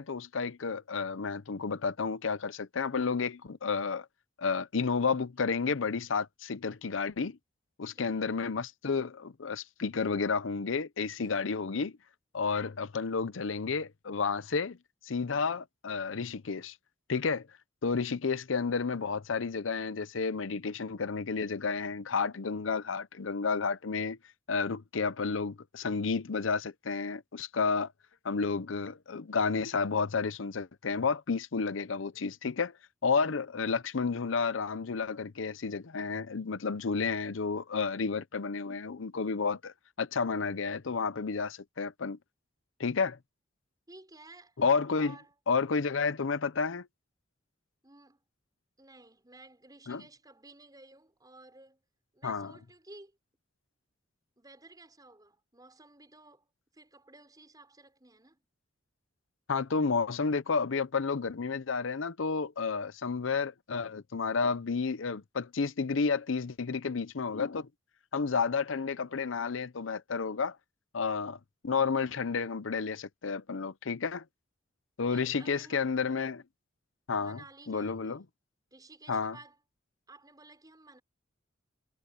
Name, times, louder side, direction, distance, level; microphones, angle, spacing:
voice 1, 0.0-4.1 4.4-7.4 7.8-12.0 12.3-14.8 15.1-16.7 17.1-17.5 17.8-24.2 24.5-27.9 28.2-32.7 33.0-42.2 42.8-43.2 44.6-45.1 45.5-46.9 49.9-50.0 52.2-52.5 59.5-67.7 68.1-70.6 70.9-71.4 71.6-74.2 75.0-76.4 77.1-77.4 77.7-78.2 79.1-79.4, left 5 dB, 85° left, 0.7 m, -31 dB
voice 2, 7.8-8.1 11.2-11.5 43.9-44.6 45.0-45.3 47.8-48.2 48.8-51.8 52.1-53.2 54.4-56.5 56.7-58.4 75.1-76.0 77.2-78.2 78.7-79.6 80.1-81.0, right 2 dB, 20° right, 6.0 m, -54 dB
head